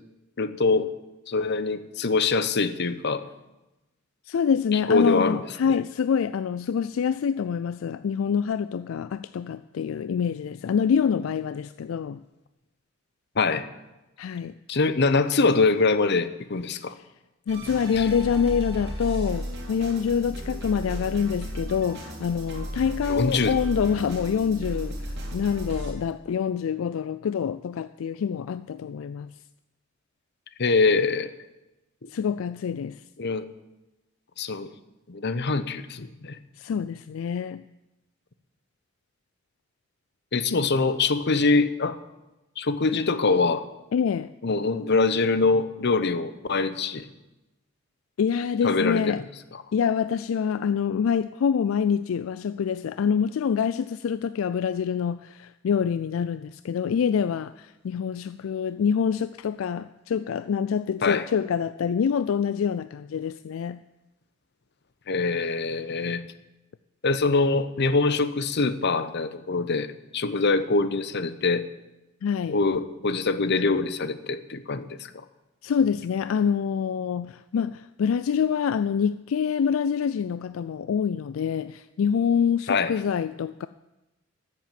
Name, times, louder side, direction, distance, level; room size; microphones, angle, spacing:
voice 1, 0.4-0.9 1.3-3.2 4.7-5.4 13.4-13.6 14.7-16.9 18.0-18.1 23.1-23.5 30.6-31.3 32.0-32.1 33.2-33.4 34.4-34.7 35.1-36.4 40.3-42.0 42.6-43.6 44.4-47.1 48.6-49.3 61.0-61.2 65.1-66.2 67.0-71.7 72.5-75.2 82.7-82.9, left 3 dB, 55° left, 0.8 m, -24 dB
voice 2, 4.3-12.2 14.2-14.6 17.5-29.3 32.1-33.0 36.6-37.6 43.9-44.3 48.2-49.2 49.7-63.8 72.2-72.6 75.6-83.7, left 7 dB, 80° left, 0.4 m, -26 dB
sound 1, 17.5-25.9, equal, 55° right, 2.7 m, -34 dB
13.5 x 7.6 x 7.6 m
head